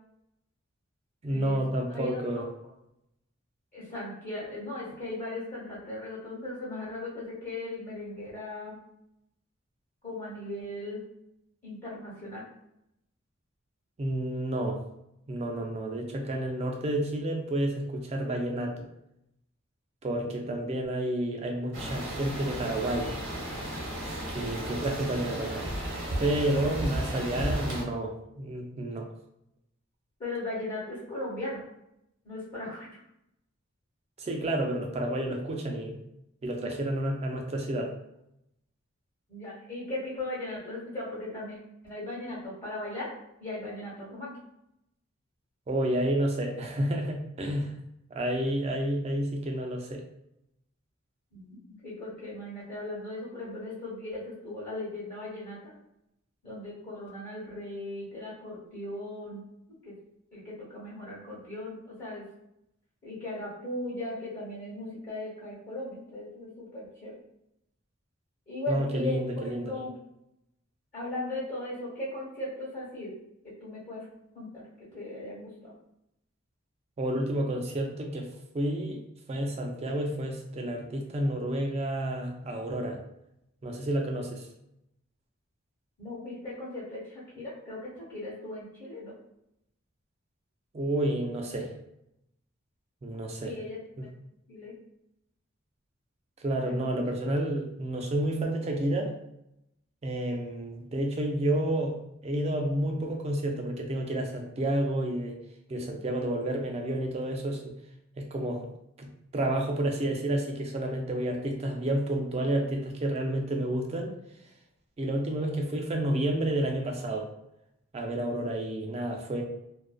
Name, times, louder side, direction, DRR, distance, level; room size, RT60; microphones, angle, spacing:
voice 1, 1.2-2.4 14.0-14.8 15.3-18.9 20.0-23.1 24.3-25.7 26.2-29.0 34.2-36.0 36.4-37.9 45.7-47.7 48.1-50.0 68.7-69.7 77.0-78.3 78.5-79.0 79.3-83.0 83.6-84.4 90.7-91.7 93.0-93.6 96.4-99.1 100.0-105.4 105.7-107.7 108.2-108.7 109.0-109.1 109.3-114.1 115.0-117.3 117.9-119.4, right 1 dB, 30° right, 2 dB, 0.3 m, -30 dB
voice 2, 1.9-2.5 3.7-8.8 10.0-11.0 11.6-12.4 30.2-31.6 32.2-33.0 39.3-41.6 41.8-43.1 43.4-44.3 51.3-51.6 51.8-55.7 56.4-59.4 59.8-59.9 60.3-62.2 63.0-67.1 68.5-70.0 70.9-73.1 73.4-74.0 74.3-74.6 74.9-75.7 86.0-89.1 93.4-93.8 94.5-94.7 96.6-96.9, left 2 dB, 40° left, -8 dB, 0.8 m, -38 dB
sound 1, 21.7-27.8, right 1 dB, 65° right, 0.9 m, -34 dB
2.5 x 2.2 x 2.3 m, 0.82 s
head